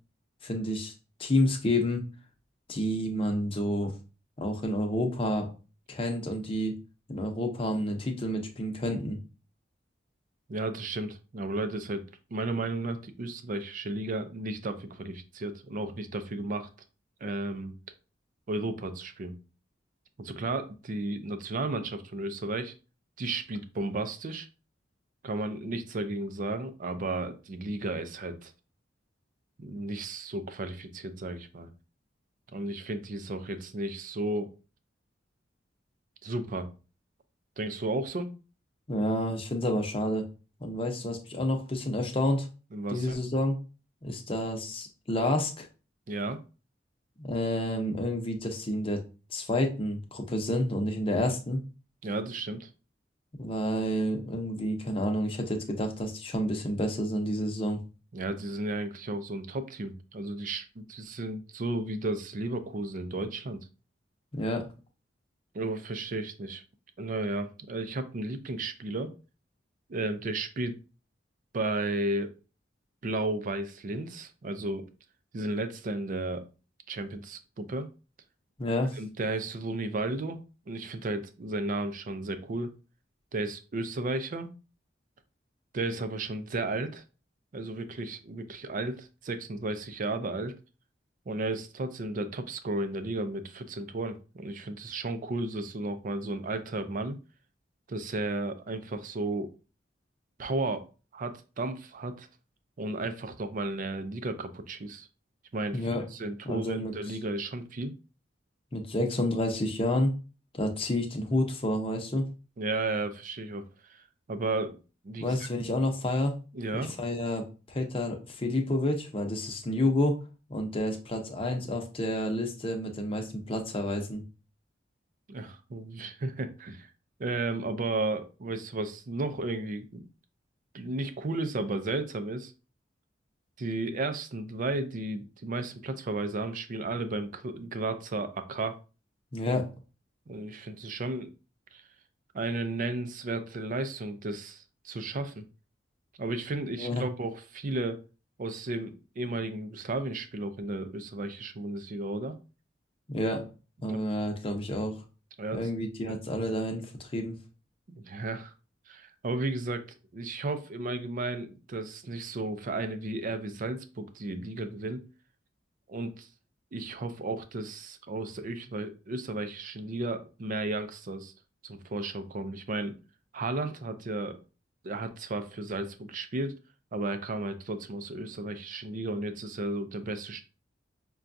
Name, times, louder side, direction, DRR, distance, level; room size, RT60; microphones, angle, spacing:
voice 1, 0.4-0.9 1.2-2.0 2.7-3.9 4.4-5.5 5.9-6.7 7.1-9.2 38.9-40.3 40.6-42.5 42.9-43.6 44.0-45.7 47.2-49.0 49.3-51.6 53.4-57.8 64.3-64.7 78.6-78.9 105.7-106.0 106.4-107.0 108.7-110.1 110.5-112.3 115.2-116.3 116.8-120.2 120.5-124.2 139.3-139.7 146.8-147.0 153.1-153.5 153.8-155.0 155.5-157.4, left 1 dB, 30° left, 3 dB, 0.7 m, -29 dB
voice 2, 10.5-12.0 12.3-16.7 17.2-17.7 18.5-19.3 20.2-22.7 23.2-24.5 25.2-28.5 29.6-31.7 32.5-34.5 36.2-36.7 37.6-38.3 42.7-43.2 46.1-46.4 52.0-52.7 58.1-63.7 65.5-66.6 67.0-69.1 69.9-70.8 71.5-72.3 73.0-74.9 75.3-76.4 76.9-77.9 79.0-80.4 80.7-82.7 83.3-84.5 85.7-87.0 87.5-90.5 91.3-97.2 97.9-99.5 100.4-100.9 101.1-102.3 102.8-105.1 105.5-107.9 112.6-113.6 113.9-114.8 115.0-115.4 116.5-116.9 125.3-126.9 127.2-130.0 130.7-132.5 133.6-138.8 140.3-141.3 141.7-141.8 142.3-145.5 146.2-148.0 148.4-152.3 153.8-154.0 155.4-155.7 156.1-156.2 157.9-158.5 158.9-159.9 160.1-165.0 165.9-166.3 166.7-171.3 171.6-172.9 173.3-174.4 174.8-176.6 176.9-180.4, right 2 dB, 45° right, 9 dB, 0.5 m, -33 dB
5.6 x 2.3 x 2.6 m, 0.34 s
head